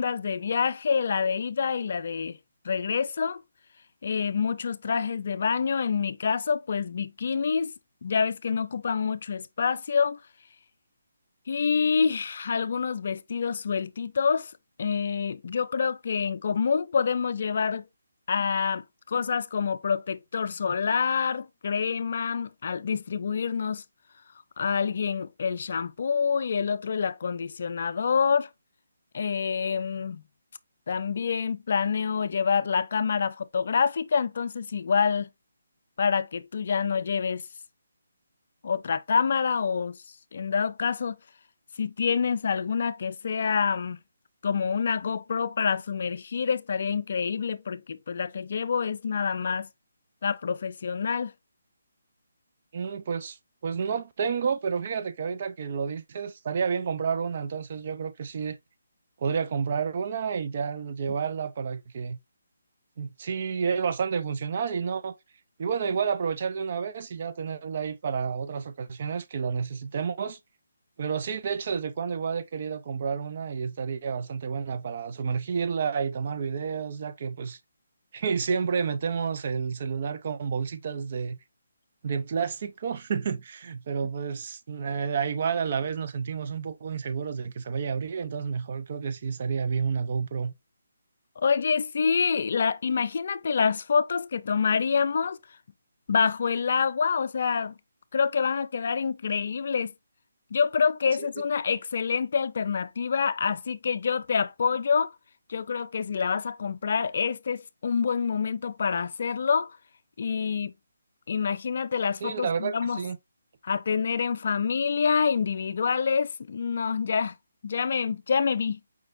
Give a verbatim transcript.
de viaje, la de ida y la de regreso. Eh, muchos trajes de baño, en mi caso, pues bikinis, ya ves que no ocupan mucho espacio y algunos vestidos sueltitos. Eh, yo creo que en común podemos llevar a cosas como protector solar, crema, al distribuirnos a alguien el shampoo y el otro el acondicionador. Em, También planeo llevar la cámara fotográfica, entonces igual para que tú ya no lleves otra cámara o s- en dado caso, si tienes alguna que sea mm, como una GoPro para sumergir, estaría increíble porque pues la que llevo es nada más la profesional. Mm, pues, pues no tengo, pero fíjate que ahorita que lo dices, estaría bien comprar una, entonces yo creo que sí podría comprar una y ya llevarla para que sí es bastante funcional y no, y bueno, igual aprovechar de una vez y ya tenerla ahí para otras ocasiones que la necesitemos. Pero sí, de hecho, desde cuando igual he querido comprar una y estaría bastante buena para sumergirla y tomar videos, ya que pues y siempre metemos el celular con bolsitas de, de plástico, pero pues eh, igual a la vez nos sentimos un poco inseguros de que se vaya a abrir, entonces mejor creo que sí estaría bien una GoPro. Oye, sí, la, imagínate las fotos que tomaríamos bajo el agua, o sea, creo que van a quedar increíbles. Yo creo que esa es Sí, una excelente alternativa, así que yo te apoyo. Yo creo que si la vas a comprar, este es un buen momento para hacerlo y imagínate las sí, la fotos que verdad que sí. vamos a tener en familia, individuales. No, ya, ya me, ya me vi.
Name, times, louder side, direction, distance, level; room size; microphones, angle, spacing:
voice 1, 0.0-2.4 2.6-3.4 4.0-7.7 8.0-10.2 11.5-14.5 14.8-17.8 18.3-23.8 24.6-28.5 29.1-30.2 30.9-35.3 36.0-37.5 38.6-40.0 40.3-41.2 41.8-44.0 44.4-49.7 50.2-51.3 91.4-95.4 96.1-97.7 98.1-99.9 100.5-105.1 105.5-109.8 110.2-110.7 111.3-113.0 113.6-117.4 117.6-118.8, left 6 dB, 55° left, 0.3 m, -27 dB
voice 2, 52.7-53.4 53.6-58.6 59.2-62.2 63.0-65.1 65.6-70.4 71.0-77.6 78.1-81.4 82.0-90.5 101.2-101.3 112.2-113.2, right 6 dB, 45° right, 0.5 m, -30 dB
5.0 x 3.3 x 2.5 m
figure-of-eight pair, 150°, 0 cm